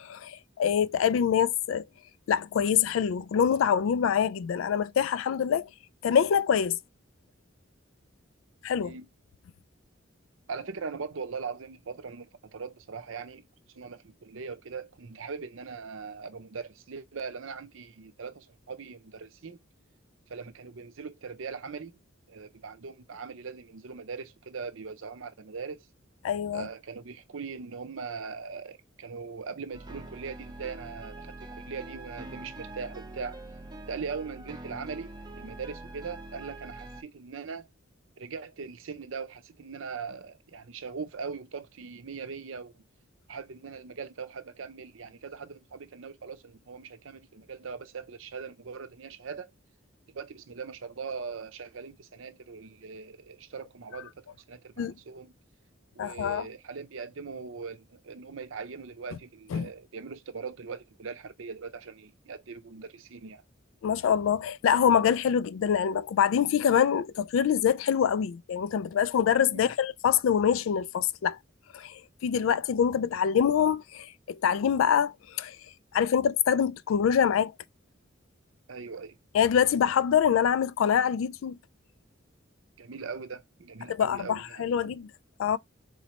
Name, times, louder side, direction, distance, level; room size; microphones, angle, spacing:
voice 1, 0.0-1.8 2.3-5.7 6.0-6.8 8.6-8.9 26.2-26.7 54.8-54.9 56.0-56.4 59.5-59.7 63.8-71.4 71.7-75.6 75.9-77.5 79.3-81.5 83.9-85.1 85.4-85.6, left 8 dB, 80° left, 0.3 m, -25 dB
voice 2, 10.5-13.4 13.7-19.6 20.3-21.9 22.3-25.9 26.5-33.4 33.9-35.1 35.4-37.7 38.2-42.8 43.3-49.5 50.1-55.3 55.9-63.4 69.5-69.7 72.4-72.5 78.7-79.1 82.8-84.9, right 5 dB, 75° right, 0.6 m, -40 dB
sound 1, 29.7-37.0, right 2 dB, 20° right, 0.6 m, -44 dB
4.0 x 3.1 x 2.9 m
head